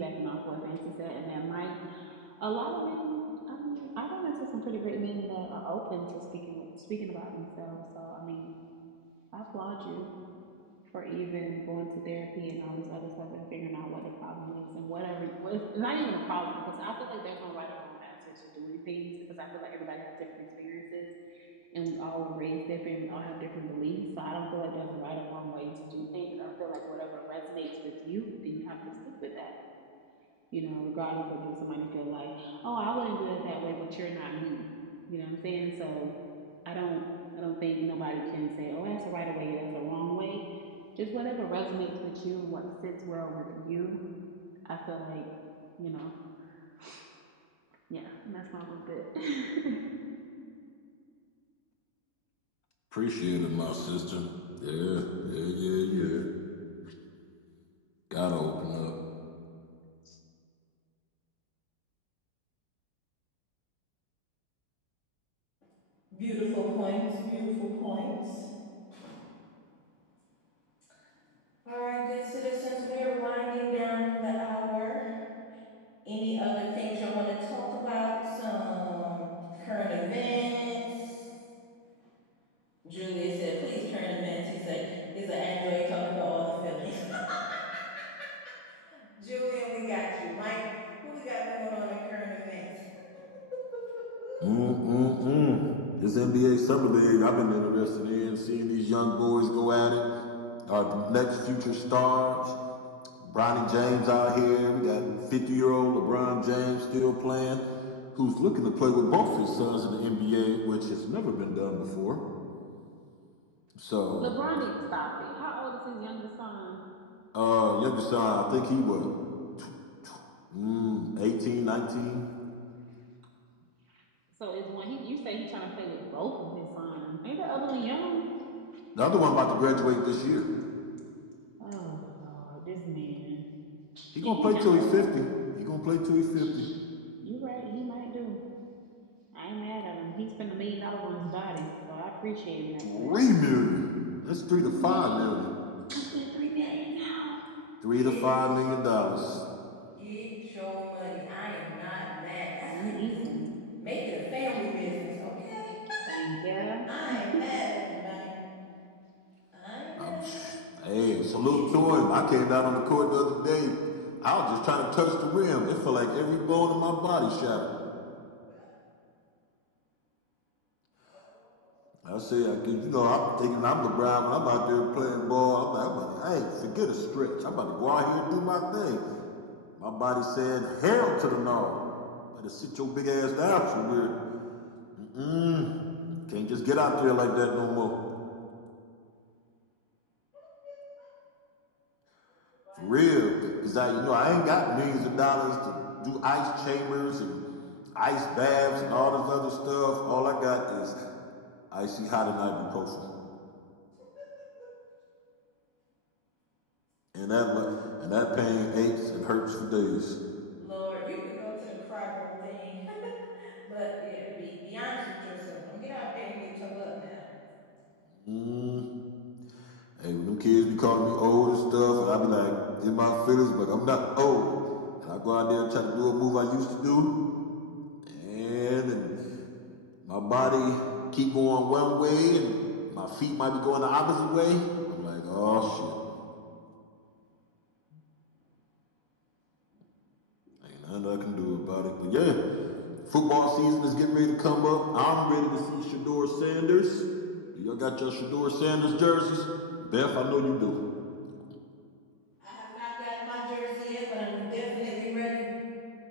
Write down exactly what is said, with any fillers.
Back in my four fantasy set, and that might a lot of men, I mean, I run into some pretty great men that are open to speaking speaking about themselves. So I mean, I applaud you for even going to therapy and all this other stuff and figuring out what the problem is and whatever. Well, it's not even a problem because I feel like there's no right or wrong answer to doing things because I feel like everybody has different experiences and we all were raised different. We all have different beliefs. So I don't feel like there's a right or wrong way to do things. I feel like whatever resonates with you, then you have to stick with that. You know, regardless of if somebody feel like, oh, I wouldn't do it that way, but you're not me. You know what I'm saying? So I don't I don't think nobody can say, oh, that's the right way, that's the wrong way. Just whatever resonates with you and what sits well with you. I feel like, you know, yeah, that's my little bit. Appreciate it, my sister. Yeah, yeah, yeah, yeah. Gotta open up. Beautiful points, beautiful points. All right, good citizens, we are winding down the hour. Any other things you want to talk about? Some current events? Julia said, please current events. He said, is an android talking about all the feelings? Julia, we got you. Mike, who we got going on in current events? Mm-mm-mm. This N B A Summer League, I've been interested in seeing these young boys go at it. Uh, the next future stars. Bronny James out here. We got fifty-year-old LeBron James still playing, who's looking to play with both his sons in the N B A, which has never been done before. So LeBron needs to stop it. How old is his youngest son? Uh, youngest son, I think he was mm, eighteen, nineteen. So is when he, you say he's trying to play with both of his sons. Ain't the other one young? The other one about to graduate this year. Oh Lord, this man. He gonna play till he's fifty. He gonna play till he's fifty. You right, he might do. I ain't mad at him. He spent a million dollars on his body, so I appreciate that. Three million. That's three to five million. I said three million now. Three to five million dollars. Get your money. I am not mad. Make it a family business, okay? Yeah. I ain't mad at you, man. I ain't mad. Hey, salute to him. I came down on the court the other day. I was just trying to touch the rim. It felt like every bone in my body shattered. I say, I get, you know, I'm thinking I'm LeBron when I'm out there playing ball. I'm like, I'm like, hey, forget a stretch. I'm about to go out here and do my thing. My body said, hell to the no. To sit your big ass down somewhere. Mm-mm. Can't just get out there like that no more. For real. Because I, you know, I ain't got millions of dollars to do ice chambers and ice baths and all this other stuff. All I got is icy hot and ibuprofen. And that, and that pain aches and hurts for days. Lord, you can go to the Friday thing. But yeah, be, be honest with yourself. Don't get out there and get your up now. Mm. Hey, when them kids be calling me old and stuff, and I be like, in my feelings, but I'm not old. And I go out there and try to do a move I used to do. And, and my body keep going one way, and my feet might be going the opposite way. I'm like, oh shit. Ain't nothing I can do about it. But yeah, football season is getting ready to come up. I'm ready to see Shedeur Sanders. Y'all got your Shedeur Sanders jerseys? Beth, I know you do. I have not got my jersey yet, but I'm definitely ready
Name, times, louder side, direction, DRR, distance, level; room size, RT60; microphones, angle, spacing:
voice 1, 0.0-6.1 6.3-8.5 9.3-10.1 10.9-28.8 29.2-29.5 30.5-34.7 35.1-36.2 36.6-37.1 37.3-40.7 41.0-44.0 44.6-45.3 45.8-46.1 46.5-47.1 47.9-49.9 114.2-116.8 123.9-124.0 124.4-128.2 128.7-128.8 131.6-133.4 134.0-135.1 136.4-136.8 137.2-138.4 139.3-143.2 144.5-145.3 145.9-147.4 152.6-153.5 156.1-157.4, right 4 dB, 60° right, 1 dB, 1.3 m, -36 dB
voice 2, 52.9-54.2 54.6-56.3 58.1-58.9 94.4-95.7 96.0-100.0 100.6-102.5 103.2-105.0 105.3-107.9 108.1-112.2 113.8-114.3 117.3-119.1 119.6-119.7 120.0-120.2 120.5-122.2 128.9-130.5 134.1-135.3 135.6-136.7 142.8-143.8 144.2-145.5 147.8-149.4 160.0-163.7 164.2-167.7 172.0-179.1 179.8-181.8 182.3-184.1 185.0-185.7 186.3-187.9 192.8-193.3 193.6-197.4 197.9-201.1 201.7-203.0 207.1-210.2 218.2-218.8 219.5-222.5 222.8-224.5 225.0-227.1 228.1-229.3 230.0-232.6 232.9-235.9 240.6-242.7 243.1-247.0 247.5-249.5 249.8-250.8, left 4 dB, 65° left, 4 dB, 1.2 m, -27 dB
voice 3, 66.1-68.5 68.9-69.2 71.7-75.2 76.0-81.2 82.8-88.5 88.9-90.6 91.0-92.8 93.1-94.4 146.6-146.7 147.9-148.2 150.0-153.3 153.8-156.2 156.9-158.3 159.5-160.5 161.4-161.7 168.5-168.7 171.1-171.2 190.3-191.1 192.7-192.9 204.1-204.7 210.6-217.2 252.4-255.5, equal, 40° left, -10 dB, 2.7 m, -34 dB
14.5 x 9.0 x 5.6 m, 2.4 s
omnidirectional pair, 2.0 m